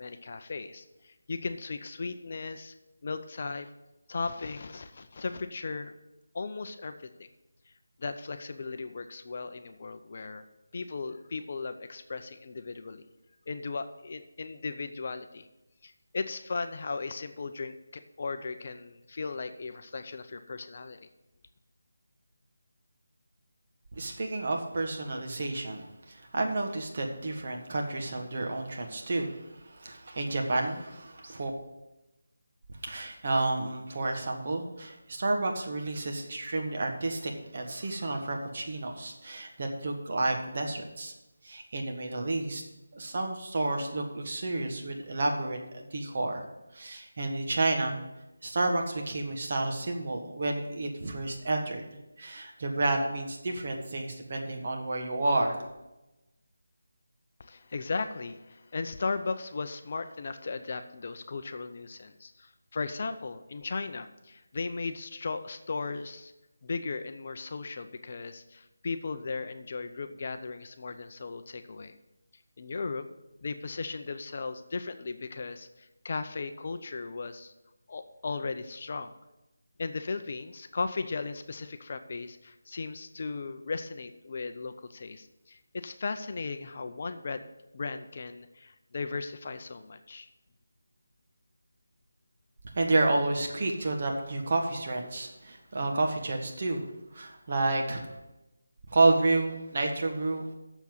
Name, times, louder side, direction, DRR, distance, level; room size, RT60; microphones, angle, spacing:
voice 1, 0.0-2.7 3.0-3.7 4.1-5.9 6.3-7.3 8.0-10.4 10.7-13.0 13.5-15.5 15.8-21.0 57.4-66.3 66.6-71.9 72.6-73.1 73.4-77.5 77.9-79.1 79.8-87.4 87.7-90.3, left 4 dB, 40° left, 9 dB, 0.6 m, -36 dB
voice 2, 23.9-31.5 32.8-41.1 41.4-42.6 42.9-46.4 46.7-48.0 48.4-51.8 52.2-55.7 92.7-96.8 97.1-98.1 98.9-100.5, right 2 dB, 45° right, 2 dB, 1.5 m, -30 dB
7.2 x 7.0 x 8.0 m, 0.98 s
figure-of-eight pair, 170°, 0 cm